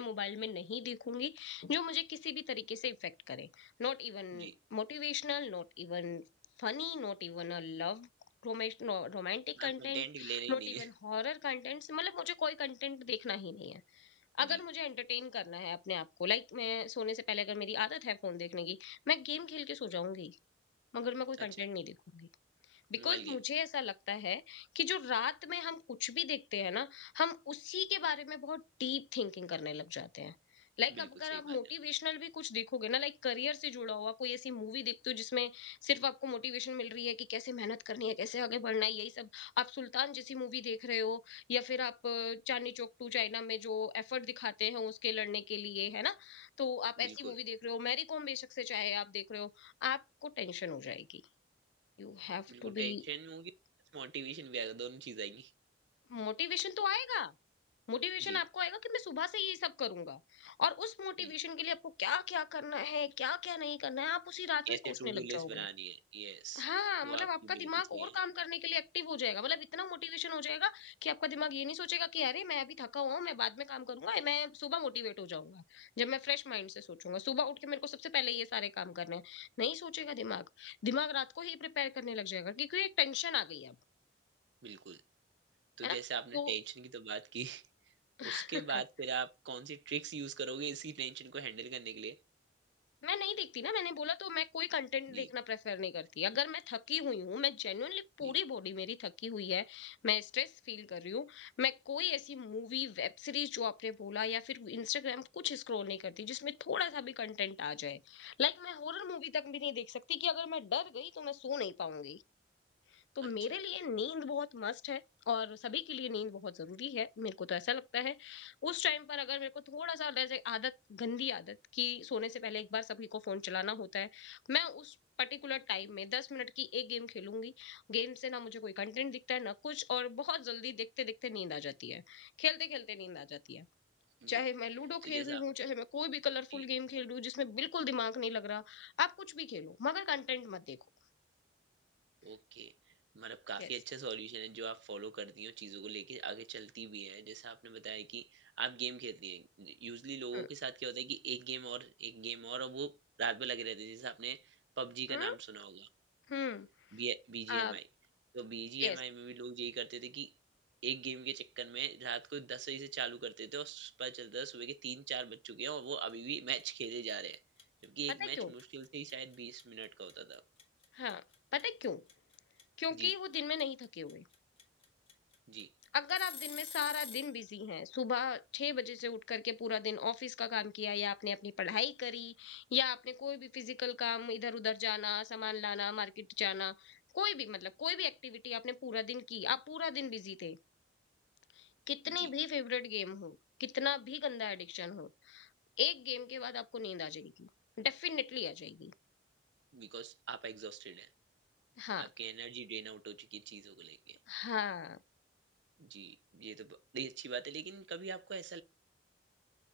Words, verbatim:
Mobile में नहीं देखूंगी जो मुझे किसी भी तरीके से इफेक्ट करे, not even motivational, not even funny, not even a love romantic content, not even horror contents, मतलब मुझे कोई कंटेंट देखना ही नहीं है। अगर मुझे एंटरटेन करना है अपने आप को, लाइक मैं सोने से पहले अगर मेरी आदत है फोन देखने की, मैं गेम खेल के सो जाऊंगी मगर मैं कोई कंटेंट नहीं देखूंगी। बिकॉज मुझे ऐसा लगता है कि जो रात में हम कुछ भी देखते हैं ना, हम उसी के बारे में बहुत डीप थिंकिंग करने लग जाते हैं। लाइक like, अगर आप मोटिवेशनल भी कुछ देखोगे ना, लाइक करियर से जुड़ा हुआ कोई ऐसी मूवी देखते हो जिसमें सिर्फ आपको मोटिवेशन मिल रही है कि कैसे मेहनत करनी है, कैसे आगे बढ़ना है, यही सब, आप सुल्तान जैसी मूवी देख रहे हो, या फिर आप चांदनी चौक टू चाइना में जो एफर्ट दिखाते हैं उसके लड़ने के लिए, है ना, तो आप ऐसी मूवी देख रहे हो, मैरी कॉम बेशक से चाहे आप देख रहे हो, आपको टेंशन हो जाएगी। You have to be tension होगी, मोटिवेशन भी आएगा, दोनों चीज आएंगी। मोटिवेशन तो आएगा, मोटिवेशन आपको आएगा कि मैं सुबह से ये सब करूंगा, और उस मोटिवेशन के लिए आपको क्या क्या करना है, क्या क्या नहीं करना है, आप उसी रात में सोचने लग जाओगे। यस, हाँ, मतलब आपका दिमाग और काम करने के लिए एक्टिव हो जाएगा। मतलब इतना मोटिवेशन हो जाएगा कि आपका दिमाग ये नहीं सोचेगा कि अरे मैं अभी थका हुआ हूँ, मैं बाद में काम करूंगा, मैं सुबह मोटिवेट हो जाऊंगा जब मैं फ्रेश माइंड से सोचूंगा, सुबह उठ के मेरे को सबसे पहले ये सारे काम करने हैं, नहीं सोचेगा दिमाग। दिमाग रात को ही प्रिपेयर करने लग जाएगा क्योंकि एक टेंशन आ गई अब। बिल्कुल। तो जैसे आपने टेंशन की तो बात की, उसके बाद फिर आप कौन सी ट्रिक्स यूज करोगे इसी टेंशन को हैंडल करने के लिए? मैं नहीं देखती ना, मैंने बोला तो मैं कोई कंटेंट देखना प्रेफर नहीं करती। अगर मैं थकी हुई हूँ, मैं जेन्युइनली पूरी बॉडी मेरी थकी हुई है, मैं स्ट्रेस फील कर रही हूँ, मैं कोई ऐसी मूवी वेब सीरीज जो आपने बोला या फिर इंस्टाग्राम कुछ स्क्रॉल नहीं करती जिसमें थोड़ा सा भी कंटेंट आ जाए। लाइक मैं हॉरर मूवी तक भी नहीं देख सकती कि अगर मैं डर गई तो मैं सो नहीं पाऊंगी। तो मेरे लिए नींद बहुत मस्ट है और सभी के लिए नींद बहुत ज़रूरी है, मेरे को तो ऐसा लगता है। उस टाइम पर अगर मेरे को थोड़ा सा जैसे आदत, गंदी आदत कि सोने से पहले एक बार सभी को फ़ोन चलाना होता है, मैं उस पर्टिकुलर टाइम में दस मिनट की एक गेम खेलूंगी। गेम से ना मुझे कोई कंटेंट दिखता है ना कुछ, और बहुत जल्दी देखते देखते नींद आ जाती है, खेलते खेलते नींद आ जाती है। चाहे मैं लूडो खेल रही हूँ, चाहे मैं कोई भी कलरफुल गेम खेल रही हूँ जिसमें बिल्कुल दिमाग नहीं लग रहा, आप कुछ भी खेलो मगर कंटेंट मत देखो। ओके, मतलब काफी yes. अच्छा सॉल्यूशन है जो आप फॉलो करती हो, चीज़ों को लेके आगे चलती भी है। जैसे आपने बताया कि आप गेम खेलती हैं, यूजुअली लोगों के साथ क्या होता है कि एक गेम और एक गेम और, और वो रात भर लगे रहते हैं। जैसे आपने पबजी का नाम सुना होगा, बीजीएमआई, तो बीजीएमआई में भी लोग यही करते थे कि एक गेम के चक्कर में रात को दस बजे से चालू करते थे और पता चलता था सुबह के तीन चार बज चुके हैं और वो अभी भी मैच खेले जा रहे हैं, जबकि एक मैच मुश्किल से शायद बीस मिनट का होता था। हाँ, पता है क्यों? क्योंकि वो दिन में नहीं थके हुए जी। अगर आप दिन में सारा दिन बिजी हैं, सुबह छह बजे से उठ करके पूरा दिन ऑफिस का काम किया, या आपने अपनी पढ़ाई करी, या आपने कोई भी फिजिकल काम, इधर उधर जाना, सामान लाना, मार्केट जाना, कोई भी मतलब कोई भी एक्टिविटी आपने पूरा दिन की, आप पूरा दिन बिजी थे, कितनी भी फेवरेट गेम हो, कितना भी गंदा एडिक्शन हो, एक गेम के बाद आपको नींद आ जाएगी, डेफिनेटली आ जाएगी, बिकॉज आप एग्जॉस्टेड हैं। हाँ, आपकी एनर्जी ड्रेन आउट हो चुकी है चीजों को लेके। हाँ जी, ये तो बड़ी अच्छी बात है। लेकिन कभी आपको ऐसा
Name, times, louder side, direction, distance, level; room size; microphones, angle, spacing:
voice 1, 0.0-6.3 6.6-8.1 8.4-14.1 14.4-20.4 20.9-22.3 22.9-30.4 30.8-51.2 52.0-53.0 56.1-57.3 57.9-65.7 66.6-83.8 85.8-86.0 86.3-86.5 88.2-88.8 93.0-112.2 113.2-133.7 134.3-140.8 143.6-143.7 150.3-150.5 155.1-155.4 156.3-156.7 157.5-157.8 158.8-159.0 168.1-168.5 170.9-171.2 171.5-172.1 172.8-174.2 175.9-190.6 191.6-195.5 195.8-197.5 197.8-198.9 201.8-202.1 204.3-205.0, left 8 dB, 75° left, 0.4 m, -37 dB
voice 2, 9.6-10.9 14.4-14.6 23.0-23.4 30.9-31.6 47.0-47.3 52.5-53.5 53.9-55.5 58.2-58.4 61.2-61.3 64.7-66.6 67.0-68.1 84.6-85.0 85.8-87.6 88.2-92.2 95.1-95.3 98.2-98.3 113.2-113.3 134.2-134.4 135.0-135.4 136.5-136.6 142.2-142.7 143.1-152.9 153.2-155.9 156.9-157.8 158.3-160.3 160.8-167.4 167.8-170.4 172.9-173.1 175.5-175.7 192.1-192.3 199.7-201.1 202.0-204.2 205.8-208.6, right 6 dB, 75° right, 0.7 m, -41 dB
sound 1, 166.1-166.3 166.6-177.4, left 6 dB, 35° left, 1.9 m, -47 dB
6.1 x 5.1 x 4.5 m
head